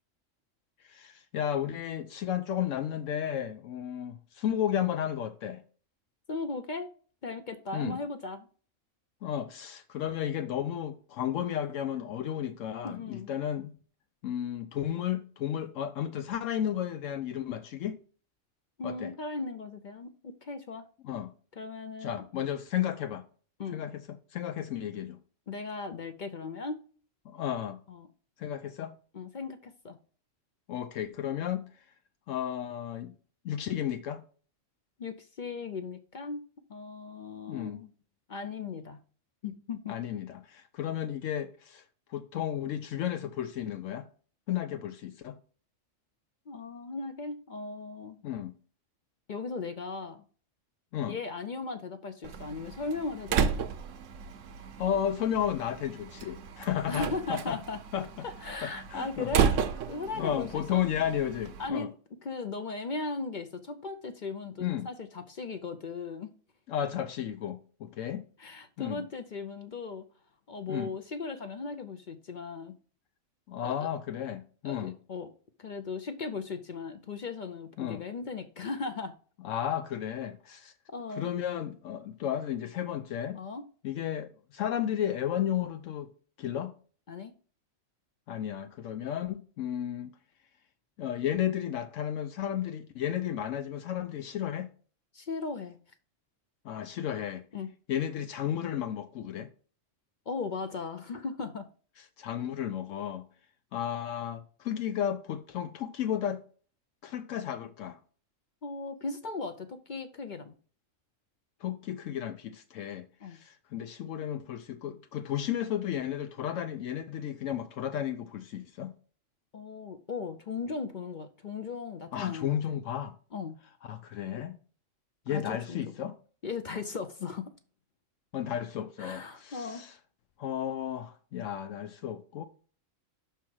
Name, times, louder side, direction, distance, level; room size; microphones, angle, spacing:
voice 1, 0.8-5.6 7.7-8.0 9.2-13.7 14.2-18.0 18.8-19.1 21.0-21.3 22.0-23.2 23.7-25.2 27.3-27.8 28.4-29.0 30.7-31.8 32.3-33.1 33.4-34.2 37.5-37.8 39.9-41.8 42.1-44.1 44.5-45.4 48.2-48.5 50.9-51.2 54.8-57.6 57.9-58.3 58.6-59.5 60.2-61.9 64.6-64.9 66.7-68.2 68.8-69.0 70.7-70.9 73.5-74.9 77.8-78.0 79.4-80.7 81.2-83.4 83.8-86.1 86.4-86.7 88.3-90.1 91.0-94.7 96.6-97.4 97.9-99.5 102.2-103.2 103.7-106.4 107.0-108.0 111.6-118.9 122.1-123.1 123.8-124.6 125.3-126.1 128.3-129.9 130.4-132.4, left 10 dB, 80° left, 0.9 m, -33 dB
voice 2, 6.3-6.9 7.2-8.5 12.8-13.3 18.8-20.8 21.6-22.2 23.6-23.9 25.5-26.8 27.9-28.1 29.1-30.0 31.4-31.6 35.0-36.4 36.7-37.9 38.3-39.0 39.4-40.0 46.5-48.2 49.3-50.2 51.1-53.6 56.9-57.8 58.2-59.5 59.7-60.8 61.6-61.9 62.2-66.3 68.4-70.0 70.5-72.7 73.6-73.9 74.6-75.3 75.6-79.1 80.9-81.3 83.3-83.6 87.1-87.3 95.1-95.8 97.5-97.7 100.3-101.7 108.6-110.6 113.2-113.4 119.5-122.6 123.3-123.6 125.3-125.8 126.4-127.5 129.0-129.8, left 4 dB, 50° left, 0.6 m, -37 dB
Slam, 52.2-61.7, right 7 dB, 75° right, 1.0 m, -33 dB
5.9 x 4.6 x 6.1 m
omnidirectional pair, 1.3 m